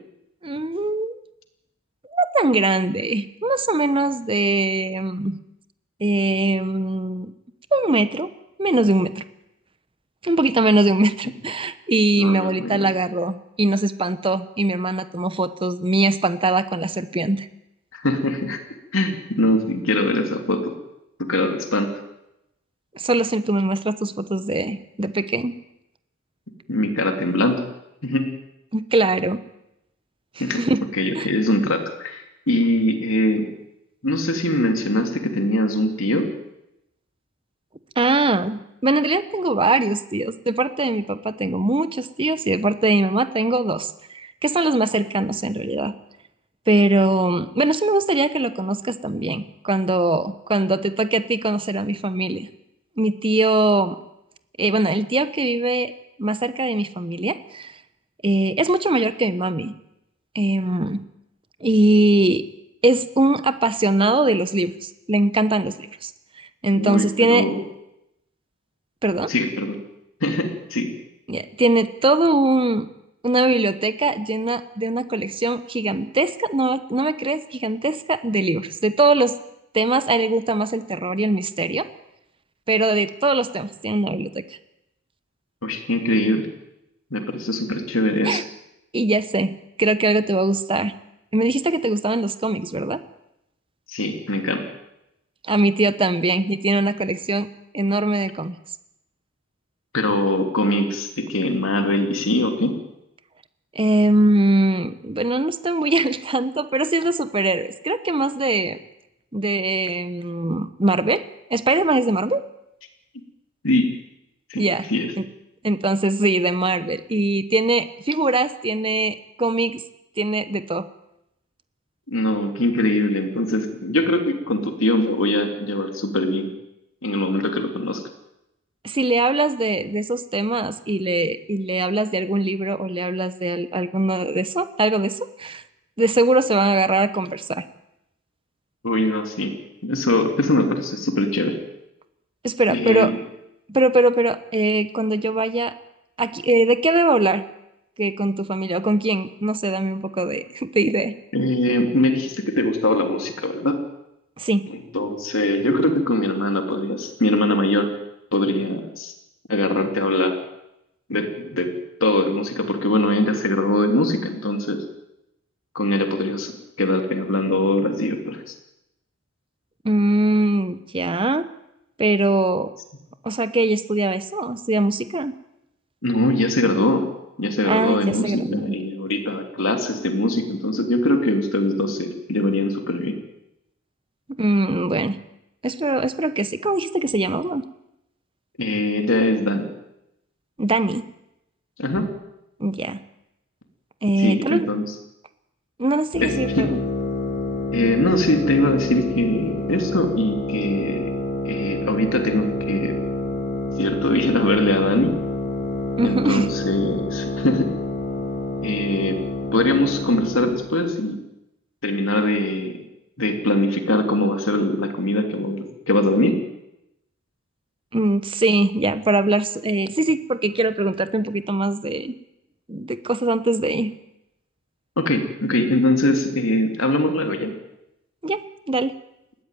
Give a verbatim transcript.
Mm, no tan grande, más o menos de, mm, em, un metro, menos de un metro, un poquito menos de un metro. Y mi Ay, muy abuelita la bien. agarró y nos espantó y mi hermana tomó fotos mía espantada con la serpiente. No, sí, quiero ver esa foto. Tu cara de espanto. Solo si tú me muestras tus fotos de, de pequeño. Mi cara temblando. Claro. Ok, ok, es un trato. Y eh, no sé si mencionaste que tenías un tío. Ah, bueno, en realidad tengo varios tíos. De parte de mi papá tengo muchos tíos y de parte de mi mamá tengo dos, que son los más cercanos en realidad. Pero bueno, sí me gustaría que lo conozcas también cuando, cuando te toque a ti conocer a mi familia. Mi tío, eh, bueno, el tío que vive más cerca de mi familia eh, es mucho mayor que mi mami. Em, y es un apasionado de los libros. Le encantan los libros. Entonces Uy, tiene, pero... perdón. Sí, perdón. Sí. Ya, tiene todo un- una biblioteca llena de una colección gigantesca, no, no me crees, gigantesca de libros, de todos los temas. A él le gusta más el terror y el misterio, pero de todos los temas tiene una biblioteca. Uy, qué increíble. Me parece súper chévere eso. Y ya sé, creo que algo te va a gustar. Y me dijiste que te gustaban los cómics, ¿verdad? Sí, me encanta. A mi tío también, y tiene una colección enorme de cómics. Pero cómics de que Marvel y sí, ¿o qué? Em, bueno, no estoy muy al tanto, pero sí es de superhéroes. Creo que más de, de em, Marvel. ¿Spider-Man es de Marvel? Sí, sí, Ya. así es. En- Entonces sí, de Marvel. Y tiene figuras, tiene cómics, tiene de todo. No, qué increíble. Entonces, yo creo que con tu tío me voy a llevar súper bien en el momento que lo conozca. Si le hablas de, de esos temas y le, y le hablas de algún libro o le hablas de al- alguno de eso, algo de eso, de seguro se van a agarrar a conversar. Uy, no, sí. Eso, eso me parece súper chévere. Espera, pero, Eh, pero, pero, pero, eh, cuando yo vaya aquí, eh, ¿de qué debo hablar? ¿Que con tu familia o con quién? No sé, dame un poco de, de idea. eh, Me dijiste que te gustaba la música, ¿verdad? Sí. Entonces, yo creo que con mi hermana podrías, mi hermana mayor, podrías agarrarte a hablar de, de todo de música, porque bueno, ella se graduó de música, entonces con ella podrías quedarte hablando horas y horas. Mm, ya, pero, o sea que ella estudiaba eso, estudia música. No, ya se graduó, ya se Ah, graduó de ya se música graduó. y ahorita da clases de música, entonces yo creo que ustedes dos se llevarían súper bien. Mm, bueno, espero, espero que sí. ¿Cómo dijiste que se llamaba? Eh, ella es Dani. Dani. Ajá, Ya. Eh, sí, tal vez, entonces, no, no sigue, es sigue, perdón. que, eh, no, sí, te iba a decir que eso y que eh, ahorita tengo que, cierto, ir a verle a Dani, entonces eh, podríamos conversar después y terminar de, de planificar cómo va a ser la comida que, vamos- que vas a venir. Mm, sí, ya, para hablar. s- eh, sí, sí, porque quiero preguntarte un poquito más de, de cosas antes de ir. Ok, ok, entonces eh, hablamos luego ya. Ya, dale.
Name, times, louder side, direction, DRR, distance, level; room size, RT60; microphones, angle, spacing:
voice 1, 0.4-1.2 2.1-5.4 6.0-7.3 7.7-8.3 8.6-9.2 10.2-17.5 22.9-25.6 28.7-29.4 30.4-30.8 31.1-31.3 38.0-45.9 46.7-52.5 53.0-54.0 54.6-55.9 56.2-57.7 58.2-59.7 60.3-61.0 61.6-62.4 62.8-66.1 66.4-67.5 69.0-69.3 71.3-72.9 73.2-79.4 79.7-81.9 82.7-84.4 88.2-88.4 88.9-89.5 89.8-90.9 91.3-93.0 95.4-97.5 97.7-98.6 103.7-108.8 109.3-111.2 111.5-112.4 114.6-114.9 115.2-115.3 115.6-119.8 120.2-120.9 128.8-135.6 136.0-137.6 142.4-143.1 143.7-145.7 146.2-147.4 148.0-151.1 154.4-154.7 169.8-171.5 172.0-172.7 173.2-175.3 177.6-178.8 184.4-185.2 185.6-187.6 190.6-191.0 192.6-193.0 194.0-194.7 195.8-196.7 206.0-206.5 217.9-222.2 222.7-223.9 228.2-228.4 228.7-228.9, right 2 dB, 25° right, 13 dB, 1.0 m, -21 dB
voice 2, 12.1-12.9 17.9-18.6 18.9-20.7 21.2-21.9 26.7-27.6 28.0-28.3 30.4-30.6 30.9-33.5 34.0-36.3 66.7-67.6 69.3-69.8 70.2-70.9 85.6-86.5 87.1-88.4 93.9-94.6 99.9-102.8 113.6-113.9 114.5-115.1 122.1-126.5 127.0-128.0 138.8-139.5 139.8-141.6 142.7-143.1 151.3-153.8 154.7-157.9 158.3-159.1 159.5-160.4 161.1-161.7 162.0-164.8 165.7-166.5 166.8-168.5 176.0-177.1 177.4-183.2 188.6-189.7 191.8-192.1 194.2-194.8 196.2-196.7 197.7-201.1 201.4-203.0 203.8-205.1 206.0-207.7 208.6-209.2 209.5-211.2 211.8-212.8 213.2-216.4 225.0-227.5, left 1 dB, 90° left, 5 dB, 3.2 m, -22 dB
sound 1, 196.1-210.7, left 2 dB, 45° left, 3.7 m, -28 dB
20.5 x 15.5 x 9.3 m, 0.85 s
head